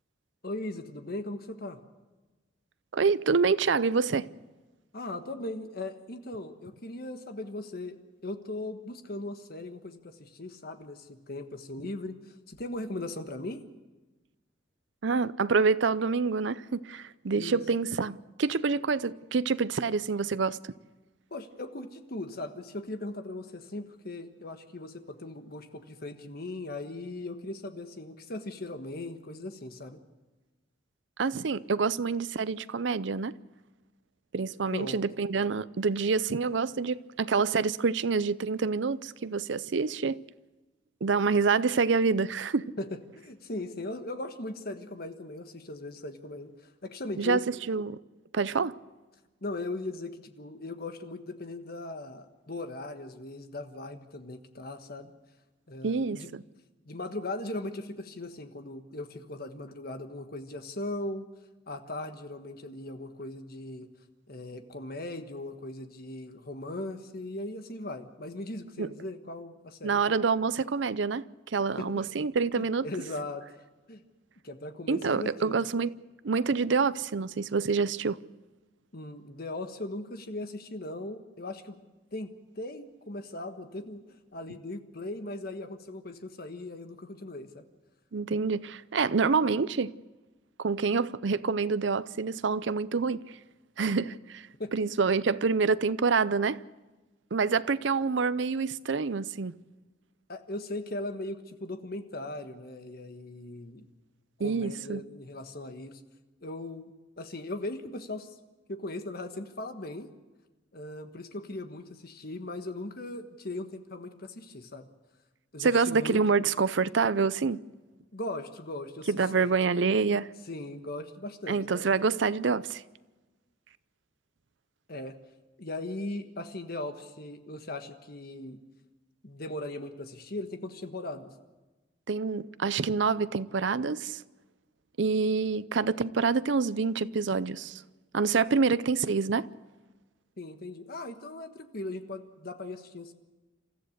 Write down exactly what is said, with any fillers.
Oi, Isa, tudo bem? Como que você tá? Oi, tudo bem, Thiago? E você? Ah, tô bem. É, então, eu queria saber de você. Eu tô buscando uma série, alguma coisa pra assistir, sabe, nesse tempo assim livre. Você tem alguma recomendação pra mim? Ah, aproveitar o domingo, né? Deixa eu Isso. pensar. Que tipo de coisa, que tipo de série assim você gosta? Poxa, eu curti tudo, sabe? Por isso que eu queria perguntar pra você assim, porque eu acho que você pode ter um gosto um pouco diferente de mim. Aí eu queria saber assim, o que você assiste geralmente, coisas assim, sabe? Assim, eu gosto muito de série de comédia, né? Principalmente Pronto. dependendo do dia, assim, eu gosto de aquelas séries curtinhas de trinta minutos que você assiste, dá uma risada e segue a vida. Sim, sim. Eu, eu gosto muito de série de comédia também. Eu assisto às vezes série de comédia. É que justamente Já eu, assistiu? Pode falar? não, eu ia dizer que, tipo, eu gosto muito dependendo da, do horário, às vezes, da vibe também que tá, sabe? Eh, Isso. de, de madrugada, geralmente eu fico assistindo assim, quando eu fico acordado de madrugada, alguma coisa de ação, à tarde, geralmente ali, alguma coisa de eh, comédia, ou alguma coisa de romance, e aí assim vai. Mas me diz o que você ia dizer, qual a série? Na hora do almoço é comédia, né? Aquela almocinho, trinta minutos. Exato. Que é pra comer e Então, sair eu, eu daqui. gosto muito, muito de The Office, não sei se você já assistiu. Hum, The Office eu nunca cheguei a assistir, não. Eu acho que eu tentei começar, botei no- ali no play, mas aí aconteceu alguma coisa que eu saí, aí eu nunca continuei, sabe? Entendi. É, normalmente, com quem eu recomendo The Office, eles falam que é muito ruim. Principalmente a primeira temporada, né? Mas é porque é um humor meio estranho, assim. Ah, eu sei que ela é meio que tipo documentário, né? E aí Isso. comédia em relação a isso. Eu, assim, eu vejo que o pessoal que eu conheço, na verdade, sempre fala bem. Ah, por isso que eu queria muito assistir, mas eu nunca tirei um tempo realmente para assistir, sabe? Eu já Você assisti gosta daquele muito. humor desconfortável, assim? Gosto, gosto. Eu Que sou dá vergonha suspeito. alheia? Sim, gosto É, bastante, então você sabe? vai gostar de The Office. É. E aí, assim, The Office, você acha que demoraria muito pra assistir? Ele tem quantas temporadas? Tem, acho que nove temporadas. E cada temporada tem uns vinte episódios. A não ser a primeira que tem seis, né? Sim, entendi. Ah, então é tranquilo, a gente pode dar pra ir assistindo.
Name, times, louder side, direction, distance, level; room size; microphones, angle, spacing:
voice 1, 0.4-1.8 4.9-13.6 17.3-17.6 21.3-30.0 34.7-35.0 42.8-42.9 43.2-47.5 49.4-55.1 55.7-56.3 56.8-61.3 61.7-63.9 64.3-70.0 71.8-72.1 72.5-73.5 73.9-74.0 74.4-75.6 78.9-81.8 82.1-87.6 94.6-94.7 100.3-103.9 104.4-106.0 106.4-106.9 107.2-108.3 108.7-110.1 110.7-114.9 115.5-116.2 118.1-119.1 120.5-121.9 124.9-125.2 125.6-128.6 129.2-131.3 140.4-143.1, left 2 dB, 55° left, 1.5 m, -38 dB
voice 2, 2.9-4.3 15.0-20.6 31.2-33.3 34.3-40.2 41.0-42.7 47.2-48.0 48.3-48.8 55.8-56.4 68.8-68.9 69.8-72.9 74.9-75.9 76.2-78.2 88.1-89.9 90.6-93.2 93.8-94.5 94.7-96.6 97.3-99.5 104.4-105.0 115.6-117.6 119.1-120.3 121.5-122.8 132.1-134.2 135.0-137.8 138.1-139.5, right 4 dB, 70° right, 0.6 m, -27 dB
28.0 x 14.0 x 6.6 m
head